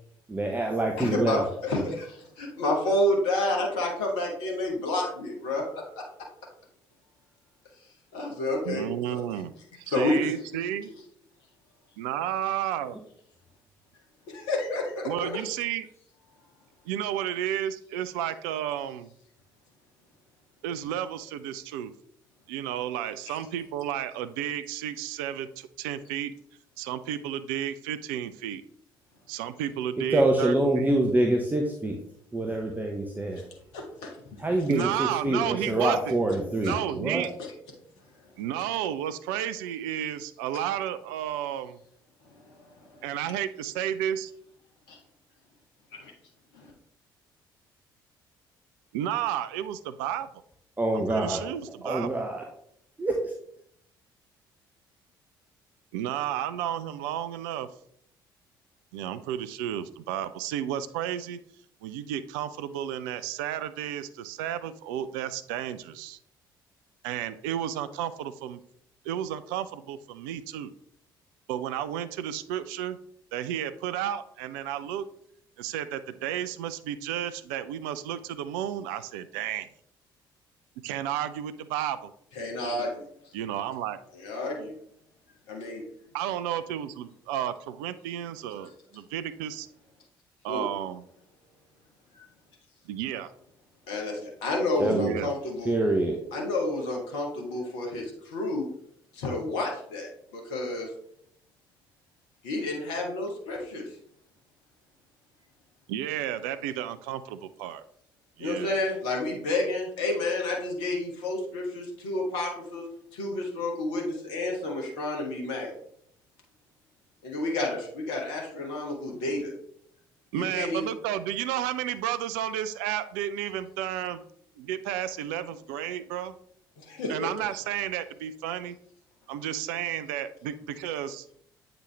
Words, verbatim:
They act like he left. My phone died. I tried to come back in. They blocked me, bro. I said, okay. Mm-hmm. So see, see? Nah. Well, you see, you know what it is? It's like um, there's levels to this truth. You know, like some people like a dig six, seven, ten feet. Some people will dig fifteen feet. Some people will dig. He told Shalom he was digging six feet with everything he said. How you digging nah, six feet? No, he wasn't. Four and three? No, what? he. No, what's crazy is a lot of, um, and I hate to say this. Nah, it was the Bible. Oh, I'm God. Sure it was the Bible. Oh, God. Nah, I've known him long enough. Yeah, I'm pretty sure it was the Bible. See, what's crazy? When you get comfortable in that Saturday is the Sabbath, oh, that's dangerous. And it was uncomfortable for it was uncomfortable for me too. But when I went to the scripture that he had put out, and then I looked and said that the days must be judged, that we must look to the moon, I said, dang, you can't argue with the Bible. Can't argue. You know, I'm like, can't argue. I mean, I don't know if it was uh, Corinthians or Leviticus. Um, yeah. And I know it was uncomfortable. Period. I know it was uncomfortable for his crew to watch that because he didn't have no scriptures. Yeah, that'd be the uncomfortable part. You yeah. know what I'm saying? Like we begging, hey man, I just gave you four scriptures, two apocryphals, two historical witnesses, and some astronomy math. Nigga, we got we got astronomical data. Man, but look though, do you know how many brothers on this app didn't even um, get past eleventh grade, bro? And I'm not saying that to be funny. I'm just saying that because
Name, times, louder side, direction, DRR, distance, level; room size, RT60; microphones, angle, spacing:
voice 1, 0.3-1.5 30.0-32.0 32.3-33.4 34.4-37.3 50.8-51.5 51.8-52.4 53.0-53.3 94.8-95.2 95.6-96.2, right 1 dB, 15° right, 1 dB, 0.8 m, -26 dB
voice 2, 1.0-5.6 8.1-9.2 9.9-11.0 14.3-15.5 23.3-23.4 33.4-33.5 33.7-34.4 34.8-34.9 36.6-36.7 42.3-43.0 44.9-45.0 46.0-46.1 46.5-46.7 82.3-83.3 84.1-84.7 85.5-85.8 88.6-88.7 90.5-90.7 92.1-92.3 93.9-95.8 96.3-98.7 99.1-100.9 102.4-104.0 108.4-112.8 113.1-115.7 117.2-119.5 120.3-120.8 126.8-127.3, left 2 dB, 65° left, 0 dB, 1.2 m, -30 dB
voice 3, 8.6-10.9 12.0-13.0 15.0-15.8 16.9-19.1 20.6-21.9 22.5-26.3 26.8-28.6 29.3-30.9 34.7-36.1 36.6-37.3 38.4-41.8 43.0-44.3 48.9-50.3 50.9-52.1 55.9-57.7 58.9-61.4 61.8-66.2 67.0-68.6 69.0-70.7 71.5-73.0 73.3-75.1 75.6-79.7 80.8-82.1 83.3-84.0 86.1-89.7 90.4-91.0 92.9-93.3 94.9-95.3 105.9-107.8 108.4-108.8 120.3-124.2 124.6-126.3 127.1-128.8 129.3-131.3, right 11 dB, 65° right, 13 dB, 0.4 m, -32 dB
8.0 x 3.9 x 3.3 m, 0.67 s
figure-of-eight pair, 50°, 11 cm